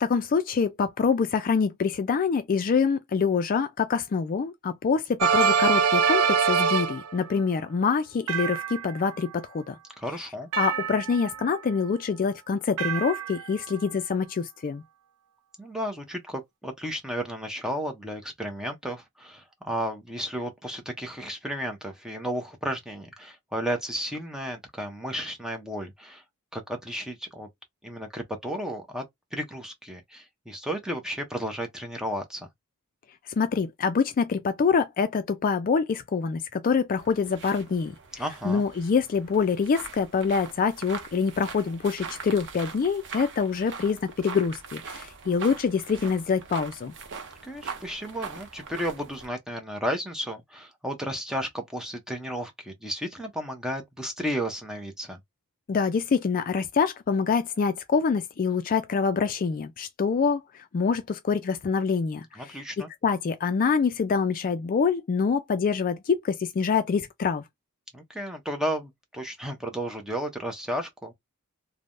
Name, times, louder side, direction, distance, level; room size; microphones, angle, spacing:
voice 1, 0.0-9.8 10.6-14.8 33.4-38.0 38.4-46.9 55.7-62.6 63.0-67.4, left 5 dB, 40° left, 0.3 m, -25 dB
sound 1, 5.2-7.2 8.3-9.2 10.5-11.5 12.8-13.7, right 6 dB, 85° right, 0.4 m, -24 dB
voice 2, 10.0-10.5 15.6-26.2 26.5-27.5 27.8-29.1 29.3-32.5 38.2-38.6 47.4-55.2 62.3-62.9 67.9-71.1, equal, 5° right, 0.7 m, -33 dB
sound 2, 36.9-49.3, right 5 dB, 55° right, 0.7 m, -42 dB
3.2 x 2.1 x 2.5 m
head